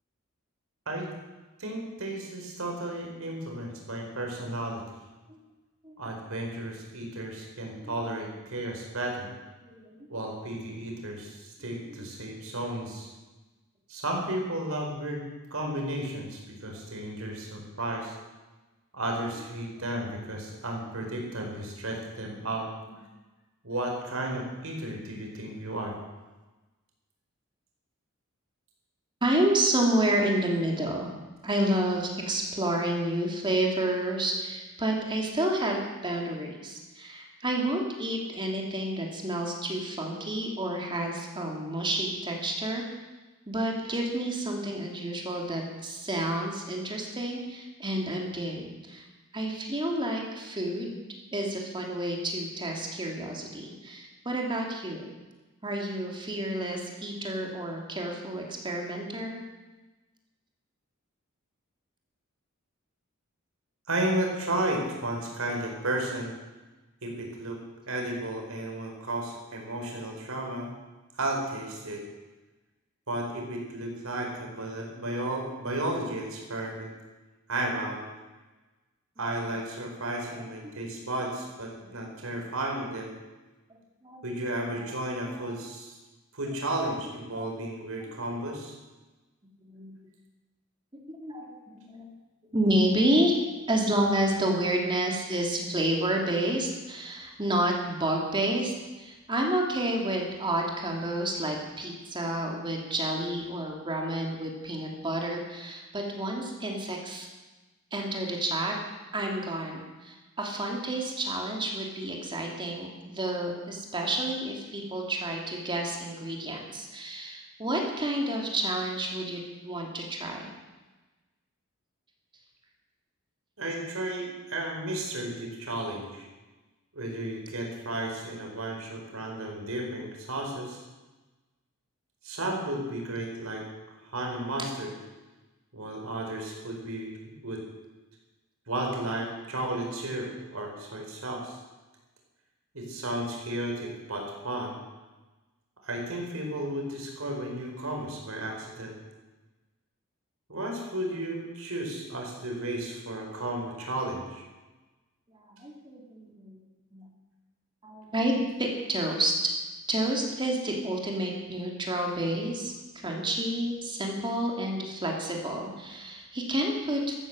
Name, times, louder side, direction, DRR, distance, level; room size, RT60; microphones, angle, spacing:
voice 1, 1.6-4.8 6.0-9.3 10.1-13.1 13.9-15.2 15.5-18.2 18.9-22.7 23.6-25.9 63.9-66.3 67.0-67.6 67.9-70.7 71.2-72.0 73.1-76.9 77.5-78.0 79.2-83.2 84.2-86.0 86.3-88.8 123.6-126.3 126.9-130.8 132.2-133.7 134.0-135.0 135.7-137.6 138.7-141.6 142.7-144.8 145.8-149.0 150.5-154.4, right 1 dB, 85° right, 1 dB, 4.7 m, -33 dB
voice 2, 9.6-10.1 11.9-12.1 12.5-12.6 29.2-31.1 31.4-42.8 43.5-49.1 49.3-51.1 51.3-55.0 55.6-59.4 80.6-80.7 81.0-81.1 81.8-81.9 84.0-84.4 84.8-84.9 85.3-85.5 87.3-87.5 89.6-89.9 90.9-92.1 92.5-93.4 93.7-107.3 107.9-108.7 109.1-120.4 155.3-156.6 156.9-157.1 157.8-159.5 159.9-167.1, right 1 dB, 25° right, 1 dB, 2.9 m, -30 dB
14.0 x 12.5 x 7.8 m, 1.1 s
head